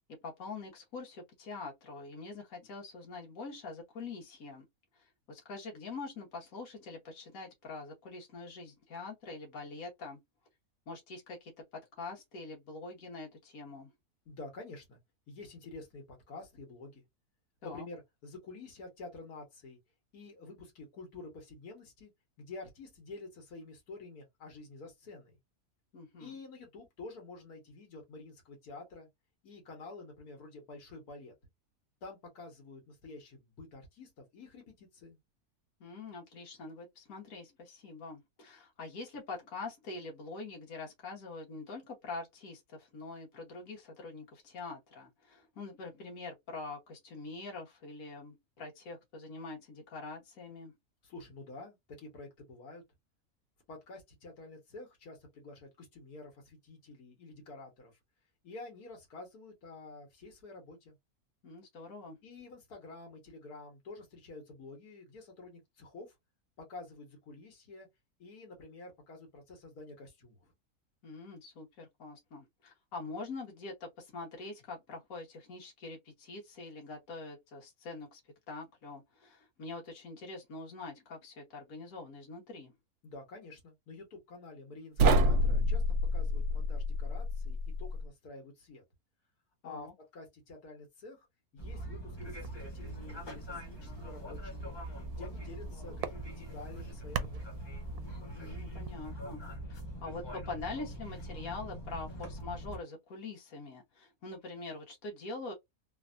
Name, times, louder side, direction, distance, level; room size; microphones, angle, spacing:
voice 1, 0.2-4.6 4.9-10.2 10.9-13.9 17.6-17.9 25.9-26.4 35.8-50.7 61.4-62.2 71.0-78.2 78.5-82.7 89.6-89.9 98.3-99.4 99.7-105.5, left 3 dB, 65° left, 1.5 m, -44 dB
voice 2, 14.3-15.0 15.3-17.0 17.6-19.8 20.1-22.1 22.4-25.4 26.2-29.1 29.4-31.3 32.0-35.2 51.0-52.8 53.7-57.9 58.4-60.9 62.2-66.1 66.6-67.9 68.2-70.5 83.0-85.8 86.1-88.8 89.6-91.3 91.5-94.7 95.1-97.4, left 3 dB, 85° left, 1.7 m, -49 dB
sound 1, 85.0-88.1, equal, 65° right, 0.7 m, -28 dB
sound 2, 91.6-102.8, right 1 dB, 20° left, 0.8 m, -43 dB
sound 3, 92.2-98.9, right 7 dB, 85° right, 1.1 m, -45 dB
3.3 x 2.2 x 2.5 m
omnidirectional pair, 1.6 m